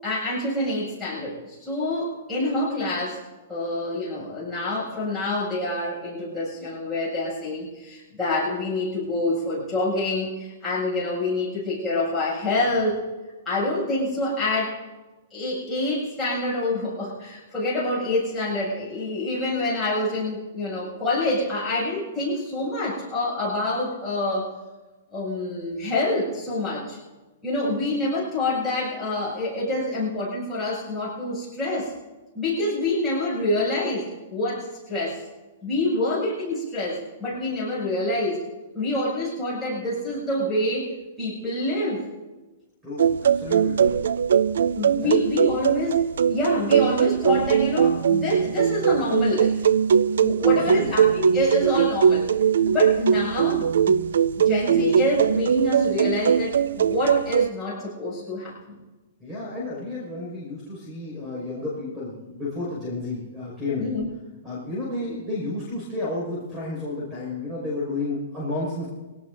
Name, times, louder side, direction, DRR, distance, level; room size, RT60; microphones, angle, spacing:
voice 1, 0.0-3.2 3.5-13.0 13.5-14.8 15.3-24.5 25.1-27.0 27.4-31.9 32.3-35.2 35.6-38.4 38.7-40.9 41.2-42.1 44.7-49.6 50.2-52.3 52.7-54.1 54.4-58.8 63.8-64.1, left 2 dB, 10° left, -9 dB, 7.1 m, -27 dB
voice 2, 42.8-43.9 45.0-45.2 50.4-50.9 59.2-63.9 64.4-68.9, left 2 dB, 10° right, -6 dB, 5.7 m, -31 dB
sound 1, 43.0-57.5, right 8 dB, 90° right, 0.4 m, -21 dB
24.5 x 18.0 x 2.7 m, 1.2 s
hypercardioid pair, 160°, 0 cm